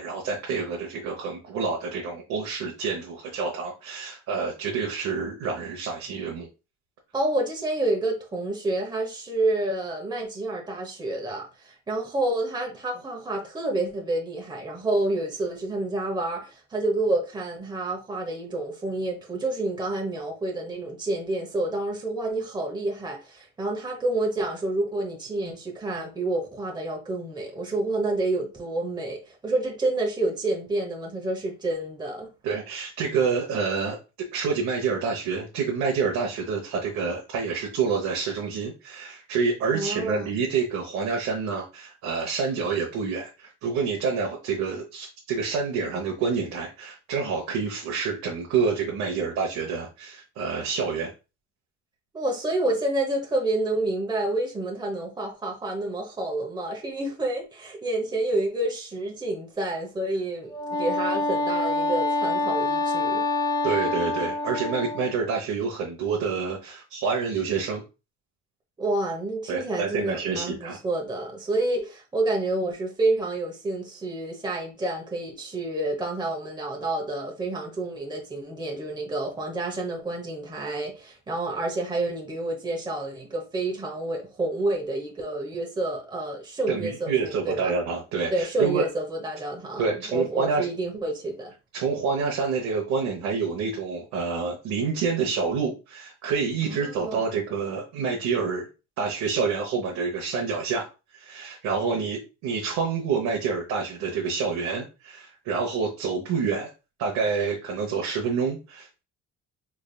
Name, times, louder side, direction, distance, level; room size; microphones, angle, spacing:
voice 1, 0.0-6.5 32.4-51.1 63.6-67.8 69.5-70.8 86.7-88.8 89.8-90.7 91.7-98.7 99.0-100.9 101.1-106.7 107.0-108.9, right 5 dB, 65° right, 1.0 m, -28 dB
voice 2, 7.1-32.3 39.7-40.4 52.1-63.2 68.8-87.7 88.3-91.5 96.6-97.3, right 2 dB, 15° right, 0.9 m, -29 dB
Wind instrument woodwind instrument, 60.5-65.2, left 2 dB, 15° left, 0.4 m, -26 dB
3.9 x 3.4 x 2.2 m
cardioid pair, 130°, 30 cm